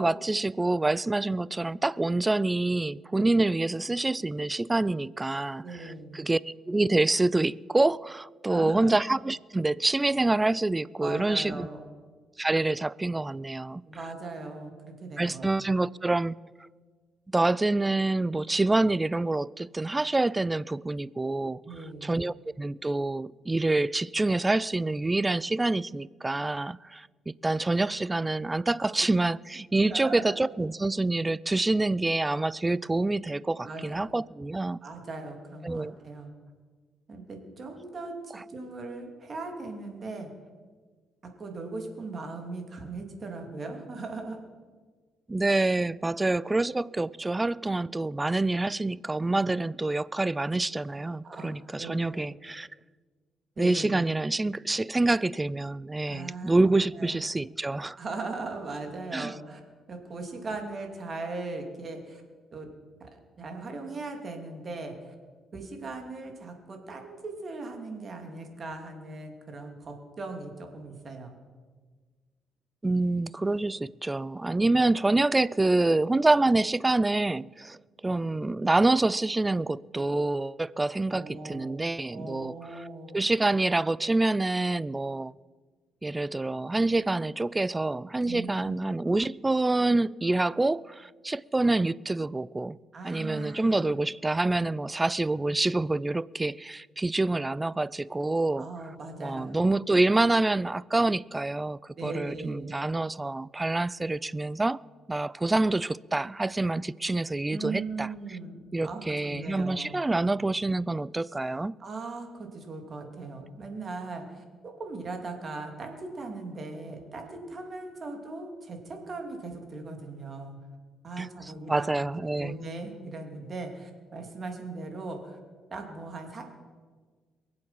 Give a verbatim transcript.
마치시고 말씀하신 것처럼 딱 온전히 본인을 위해서 쓰실 수 있는 시간이니까 네. 그게 일이 될 수도 있고 또 혼자 맞아요. 하고 싶은데 취미 생활을 할 수도 있고 이런 식으로 맞아요. 자리를 잡힌 것 같네요. 맞아요. 그렇게 된 것 말씀하신 같아요. 것처럼 낮에는 뭐 집안일 이런 걸 어쨌든 하셔야 되는 부분이고 네. 저녁에는 또 일을 집중해서 할 수 있는 유일한 시간이시니까 일단 저녁 시간은 안타깝지만 일 쪽에다 쪼끔 우선순위를 두시는 게 아마 제일 도움이 될 것 같긴 맞아요. 하거든요. 맞아요. 그런 것 네. 같아요. 근데 좀 더 집중을 해야 되는데 자꾸 놀고 싶은 마음이 강해지더라고요. 네 맞아요. 그럴 수밖에 없죠. 하루 동안 또 많은 일 하시니까 엄마들은 또 역할이 많으시잖아요. 아 그러니까 저녁에 그럼요. 내 네. 시간이란 싱그 시 생각이 들면 예 아 놀고 싶으실 맞아요. 수 있죠. 맞아요. 어 고 시간을 잘 이렇게 또 잘 잘 활용해야 되는데 '그 시간을 자꾸 딴짓을 하는 게 아닐까.' 하는 그런 걱정이 쪼금 있어요. 음 그러실 수 있죠. 아니면 저녁에 그 혼자만의 시간을 좀 나눠서 쓰시는 것도 어떨까 생각이 어. 드는데 뭐 두 어. 시간이라고 치면은 뭐 예를 들어 한 시간을 쪼개서 한 음. 시간 한 오십 분 일하고 십 분은 유튜브 보고 아니면은 좀 더 아. 놀고 싶다 하면은 뭐 사십오 분, 십오 분 요렇게 비중을 나눠 가지고 아 어 맞아요. 너무 또 일만 하면 아까우니까요. 그거를 좀 네. 나눠서 밸런스를 주면서 '나 보상도 줬다. 하지만 집중해서 일도 했다.' 음. 아 이렇게 한번 좋네요. 시간을 나눠 보시는 건 어떨까요? 아 그것도 좋을 것 같아요. 맨날 쪼끔 일하다가 딴짓하는데 딴짓하면서도 죄책감이 계속 들거든요. '아 저거 일 안 맞아요. 해서 예. 그러네.' 이랬는데 말씀하신 대로 딱 뭐 한 사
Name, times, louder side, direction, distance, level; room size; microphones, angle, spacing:
voice 1, 0.0-11.7 12.4-13.8 15.2-16.4 17.3-21.6 22.0-34.8 35.6-35.9 45.3-52.7 53.6-58.0 59.1-59.3 72.8-82.9 83.1-85.3 86.0-92.8 93.0-98.7 99.2-104.8 105.1-108.1 108.7-111.7 121.2-121.3 121.7-122.6, right 2 dB, 15° right, 0.3 m, -27 dB
voice 2, 5.6-6.2 8.5-9.0 11.0-11.9 13.9-15.5 21.6-22.2 29.9-30.3 33.6-34.0 34.8-36.3 37.1-40.3 41.4-44.4 51.2-51.5 51.8-52.3 53.6-54.0 56.1-57.2 58.0-59.6 59.9-62.2 62.5-62.7 63.0-63.1 63.4-65.1 65.5-71.3 81.1-81.8 82.1-83.3 88.2-88.7 92.9-93.8 98.5-99.7 102.0-102.7 107.5-110.0 111.8-120.6 121.0-125.4 125.7-126.4, right 3 dB, 45° right, 2.7 m, -39 dB
23.0 x 7.8 x 5.8 m
cardioid pair, 90°, 0 cm